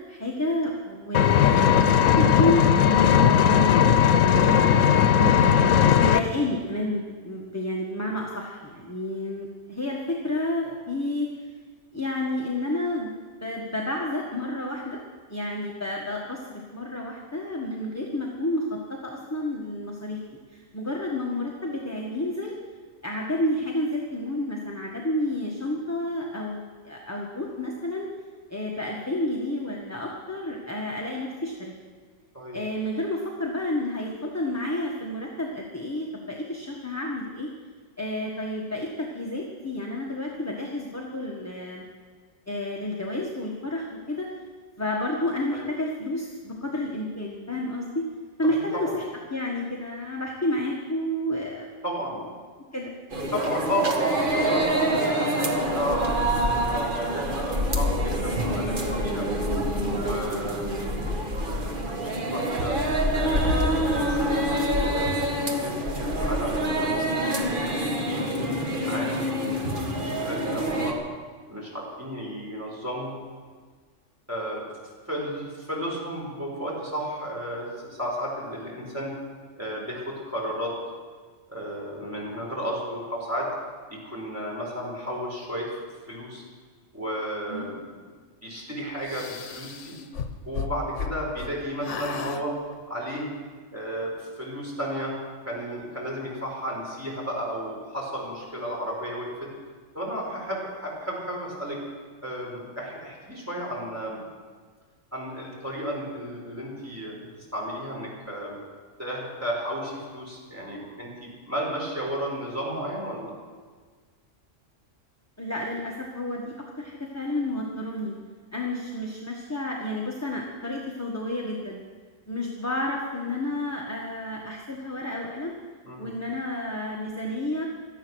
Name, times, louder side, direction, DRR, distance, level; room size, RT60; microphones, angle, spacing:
voice 1, 0.1-5.3 5.9-11.3 11.9-13.1 13.4-15.0 15.3-20.2 20.5-22.5 23.0-28.1 28.5-31.7 32.5-37.5 38.0-41.8 42.5-44.3 44.8-48.1 48.4-49.0 49.3-51.7 52.7-52.9 87.5-87.8 115.4-118.2 118.5-121.8 122.3-125.6 126.0-127.7, left 1 dB, 10° left, -2 dB, 1.4 m, -30 dB
Engine, 1.1-6.2, left 9 dB, 85° left, 1.1 m, -18 dB
voice 2, 48.4-48.9 51.8-52.2 53.3-56.1 56.7-59.3 60.0-60.8 61.4-65.2 65.6-66.9 67.5-71.0 71.5-73.1 74.3-74.7 75.1-79.1 79.6-80.7 81.5-83.5 83.9-85.7 86.1-86.4 86.9-87.9 88.4-90.0 90.4-92.5 92.9-93.3 93.7-95.2 95.4-99.5 99.9-101.8 102.2-104.2 105.1-108.6 109.0-113.3 125.8-126.1, equal, 10° right, -4 dB, 4.8 m, -33 dB
sound 1, 53.1-70.9, right 1 dB, 40° right, 1.7 m, -26 dB
sound 2, 89.0-91.5 91.8-92.4, left 6 dB, 70° left, 1.3 m, -34 dB
17.5 x 12.5 x 6.3 m, 1.5 s
omnidirectional pair, 1.3 m